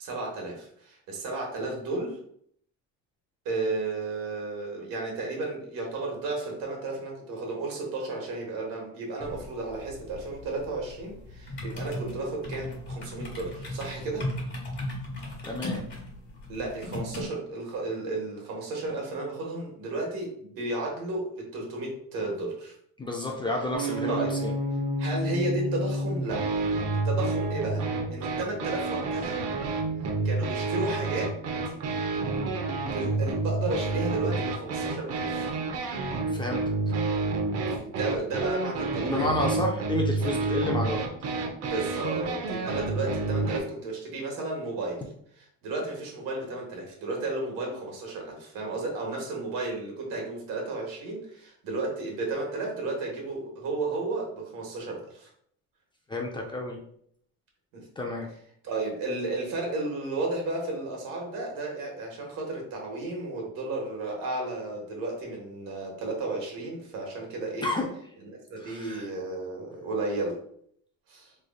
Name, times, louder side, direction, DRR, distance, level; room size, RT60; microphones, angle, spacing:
voice 1, 0.0-2.2 3.4-14.3 16.5-22.8 23.5-23.6 24.1-24.4 25.0-26.4 27.0-29.4 30.0-31.4 31.6-31.7 32.8-35.5 37.7-39.1 41.7-45.0 45.4-55.3 57.7-57.9 58.6-67.7 68.2-70.3 71.1-71.3, right 2 dB, 75° right, -1 dB, 1.4 m, -33 dB
Typing heavy keyboard, 9.2-17.3, left 1 dB, 35° left, 1.4 m, -37 dB
voice 2, 15.4-15.9 23.0-24.2 24.4-24.5 36.3-36.6 39.1-41.0 56.1-56.8 58.0-58.3 67.6-67.9 68.6-69.1, left 2 dB, 15° left, 0 dB, 0.4 m, -30 dB
sound 1, 23.7-43.6, right 2 dB, 45° right, 0.7 m, -29 dB
3.8 x 3.2 x 2.3 m, 0.66 s
cardioid pair, 140°, 33 cm